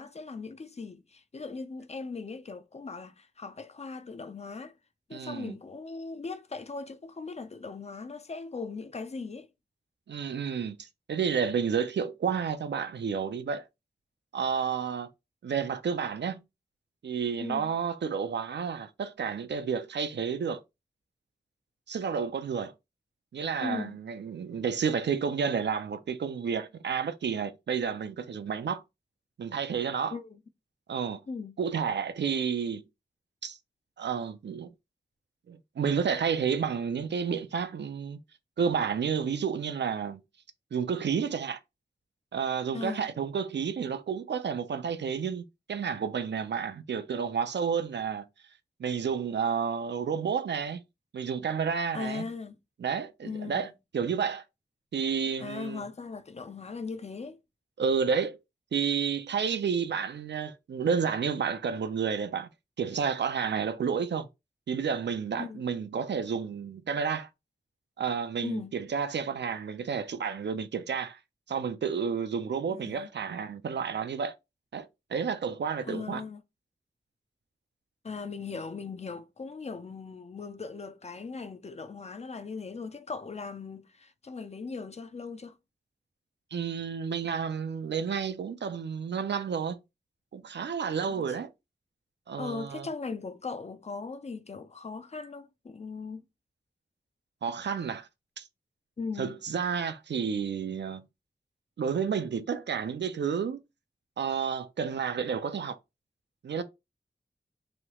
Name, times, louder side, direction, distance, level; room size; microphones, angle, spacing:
voice 1, 0.0-4.7 5.1-9.5 17.4-17.7 23.6-24.0 30.1-30.4 31.3-31.6 42.7-43.1 51.9-52.6 53.2-53.7 55.4-57.4 65.3-65.6 68.4-68.7 72.7-73.1 75.8-76.4 78.0-85.6 91.2-91.3 92.4-96.2 99.0-99.4, left 4 dB, 40° left, 0.3 m, -39 dB
voice 2, 5.1-5.5 10.1-13.6 14.3-15.1 15.4-16.4 17.0-20.6 21.9-22.7 23.3-28.8 29.4-30.2 30.9-31.2 31.6-32.8 33.4-33.6 34.0-34.7 35.5-38.2 38.6-40.2 40.7-41.6 42.3-45.4 45.7-48.2 48.8-50.8 51.1-52.3 52.8-54.4 54.9-55.9 57.8-58.4 58.7-62.5 62.8-64.3 64.7-67.3 68.0-71.2 71.5-74.3 74.7-76.2 86.5-89.8 90.3-91.5 92.3-92.9 97.4-98.1 98.4-98.5 99.2-101.0 101.8-103.6 104.2-105.8 106.4-106.6, right 6 dB, 80° right, 0.4 m, -31 dB
3.1 x 2.3 x 2.9 m
wide cardioid pair, 80°, 18 cm